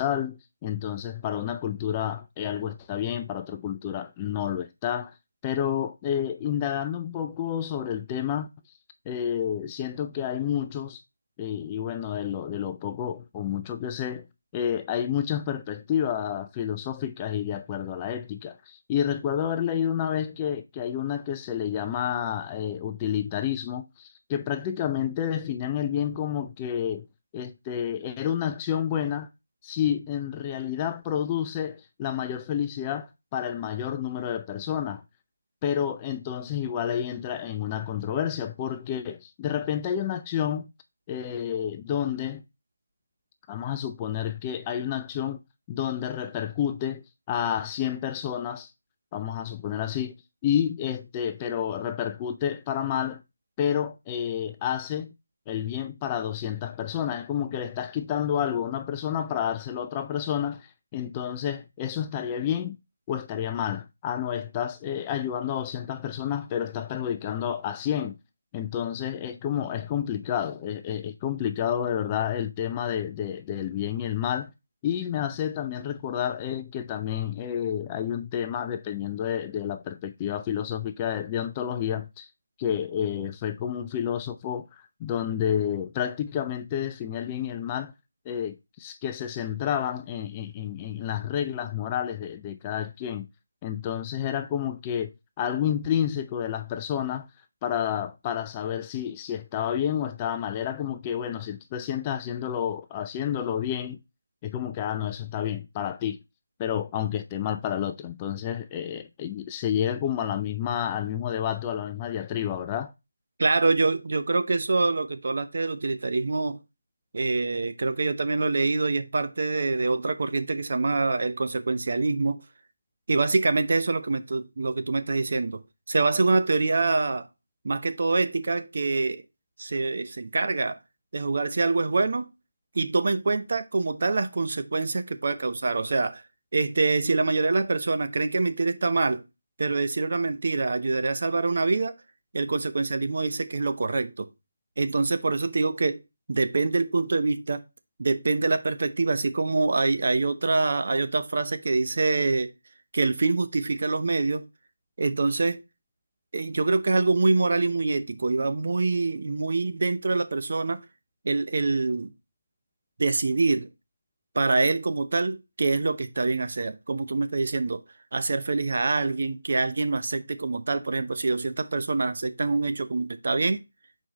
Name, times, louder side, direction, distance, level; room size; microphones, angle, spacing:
voice 1, 0.0-5.1 5.4-8.5 9.1-11.0 11.4-14.3 14.5-27.1 27.3-29.3 29.6-35.0 35.6-40.7 41.1-42.4 43.5-45.4 45.7-48.7 49.1-50.1 50.4-53.2 53.6-55.1 55.5-62.8 63.1-68.2 68.5-74.5 74.8-82.3 82.6-87.9 88.3-93.3 93.6-97.3 97.6-104.0 104.4-106.2 106.6-112.9, left 9 dB, 15° left, 0.3 m, -29 dB
voice 2, 113.4-116.6 117.1-122.4 123.1-125.6 125.9-127.3 127.6-129.2 129.6-130.8 131.1-132.3 132.7-136.2 136.5-139.2 139.6-141.9 142.3-144.3 144.8-146.0 146.3-147.6 148.0-152.5 152.9-154.4 155.0-155.6 156.3-160.8 161.2-162.1 163.0-163.7 164.3-167.8 168.1-173.6, right 3 dB, 45° right, 0.9 m, -25 dB
6.4 x 4.6 x 3.7 m
figure-of-eight pair, 175°, 0 cm